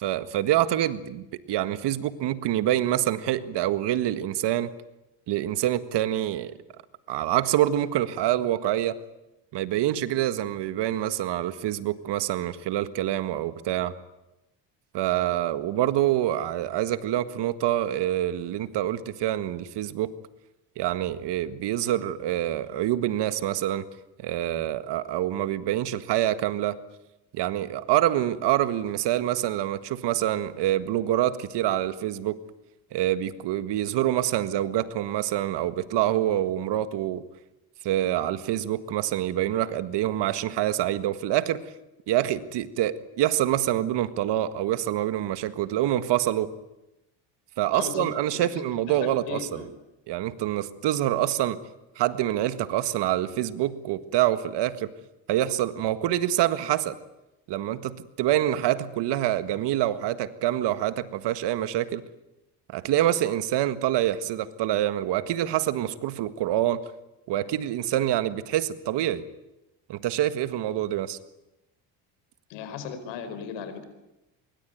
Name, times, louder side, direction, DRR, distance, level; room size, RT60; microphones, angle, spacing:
voice 1, 0.0-4.7 5.3-6.6 7.1-9.0 9.5-13.9 14.9-20.1 20.8-23.9 24.2-26.8 27.3-32.4 32.9-37.2 37.8-41.6 42.1-46.5 47.6-49.6 50.1-51.6 52.0-54.9 55.3-57.0 57.5-62.0 62.7-66.8 67.3-69.2 69.9-71.2, right 13 dB, 65° right, 12 dB, 1.8 m, -26 dB
voice 2, 47.7-49.7 72.5-73.8, left 6 dB, 80° left, 11 dB, 5.0 m, -37 dB
26.0 x 22.5 x 9.3 m, 0.95 s
cardioid pair, 110°, 44 cm